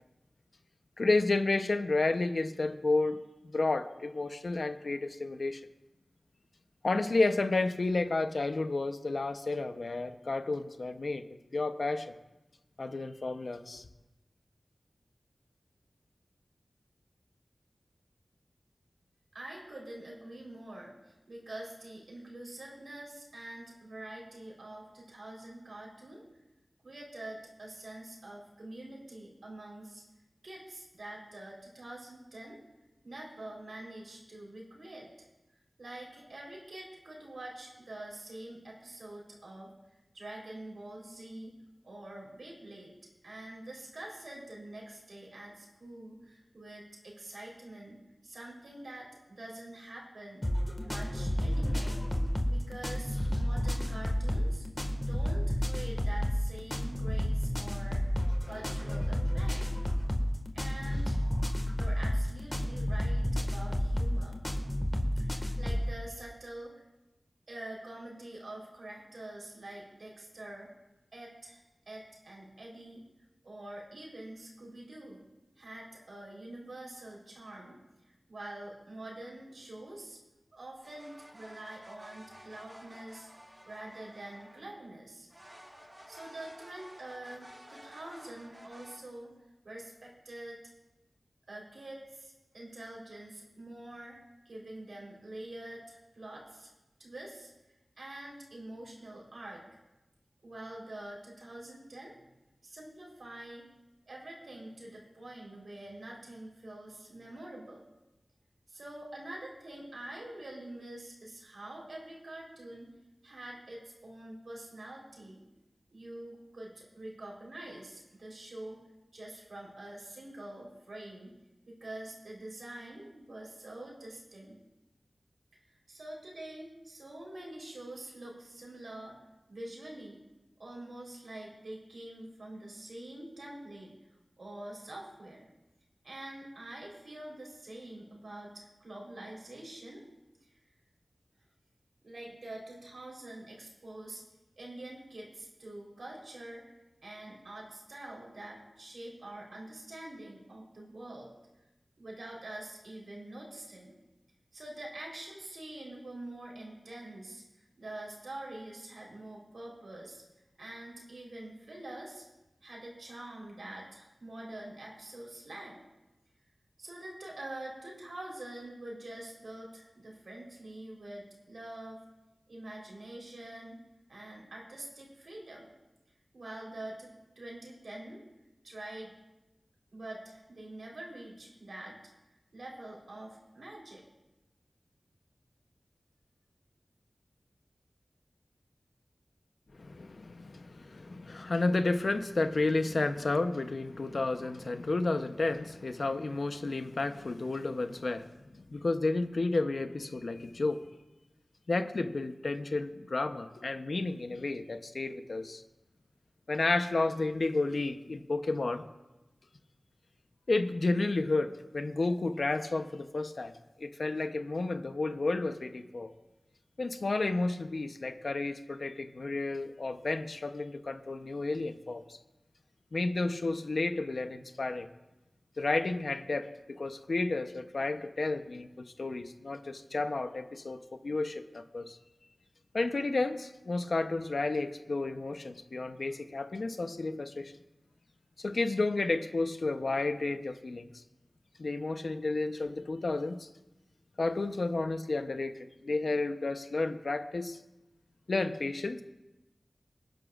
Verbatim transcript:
Today's generation rarely gets that bored, broad, emotional, and creative stimulation. Honestly, I sometimes feel like our childhood was the last era where cartoons were made with pure passion rather than formulas. I couldn't agree more because the inclusiveness and variety of two thousand cartoon created a sense of community amongst kids that the two thousand ten never managed to recreate. Like every kid could watch the same episode of Dragon Ball Z or Beyblade and discuss it the next day at school with excitement, something that doesn't happen much anymore because modern cartoons don't create that same grace or cultural impact. And you're absolutely right about humor, like the subtle uh, comedy of characters like Dexter, Ed, Ed and Eddie, or even Scooby Doo had a universal charm, while modern shows often rely on loudness rather than cleverness. So the twen- uh, two thousand also respected a kid's intelligence more, giving them layered plots, twists, and emotional arc, while the two thousand ten simplify everything to the point where nothing feels memorable. So another thing I really miss is how every cartoon had its own personality. You could recognize the show just from a single frame because the design was so distinct. So today, so many shows look similar visually, almost like they came from the same template or software. And I feel the same about globalization, like the two thousand exposed Indian kids to culture and art style that shape our understanding of the world without us even noticing. So the action scene were more intense, the stories had more purpose, and even fillers had a charm that modern episodes lack. So the t- uh, two thousand were just built differently with love, imagination, and artistic freedom, while the t- twenty ten tried, but they never reached that level of magic. Another difference that really stands out between two thousands and twenty tens is how emotionally impactful the older ones were, because they didn't treat every episode like a joke. They actually built tension, drama, and meaning in a way that stayed with us. When Ash lost the Indigo League in Pokemon, it genuinely hurt. When Goku transformed for the first time, it felt like a moment the whole world was waiting for. When smaller emotional beasts like Courage protecting Muriel or Ben struggling to control new alien forms made those shows relatable and inspiring. The writing had depth because creators were trying to tell meaningful stories, not just jam out episodes for viewership numbers. But in twenty tens, most cartoons rarely explore emotions beyond basic happiness or silly frustration. So kids don't get exposed to a wide range of feelings. The emotional intelligence of the two thousands, cartoons were honestly underrated. They helped us learn practice, learn patience,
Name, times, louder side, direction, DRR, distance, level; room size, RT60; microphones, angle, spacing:
voice 1, 1.0-5.6 6.8-12.1 12.8-13.9 189.8-200.9 201.7-205.6 206.5-208.8 210.5-216.1 216.8-222.0 222.9-224.9 225.6-232.0 232.7-237.5 238.4-241.0 241.6-243.5 244.2-247.6 248.3-249.0, left 3 dB, 70° left, 8 dB, 0.8 m, -31 dB
voice 2, 19.3-26.2 26.8-30.0 30.4-32.6 33.0-35.1 35.8-39.7 40.1-41.6 41.8-42.9 43.2-50.5 50.8-52.0 52.5-54.6 55.0-58.2 58.5-59.6 60.5-61.2 61.8-64.5 65.2-66.8 67.5-70.7 71.1-71.6 71.9-73.0 73.4-75.3 75.6-80.2 80.5-83.3 83.6-85.3 86.1-89.3 89.6-90.6 91.5-94.2 94.4-96.7 97.0-97.5 98.0-99.8 100.4-102.2 102.6-103.7 104.0-107.8 108.7-112.9 113.2-115.4 115.9-118.8 119.1-121.4 121.7-124.6 125.9-129.2 129.5-130.2 130.6-133.9 134.4-135.5 136.0-140.0 140.4-140.6 142.0-144.2 144.6-151.3 152.0-153.9 154.5-160.2 160.6-162.2 162.6-165.8 166.8-172.0 172.5-173.8 174.1-175.7 176.3-178.2 178.6-179.1 179.9-182.0 182.5-184.0, right 1 dB, 80° right, -2 dB, 3.9 m, -46 dB
sound 1, 50.4-65.9, equal, 20° left, 1.7 m, -31 dB
sound 2, 80.8-84.9 85.3-89.0, equal, 30° right, 5.5 m, -53 dB
24.0 x 10.5 x 2.5 m, 1.0 s
wide cardioid pair, 50°, 0 cm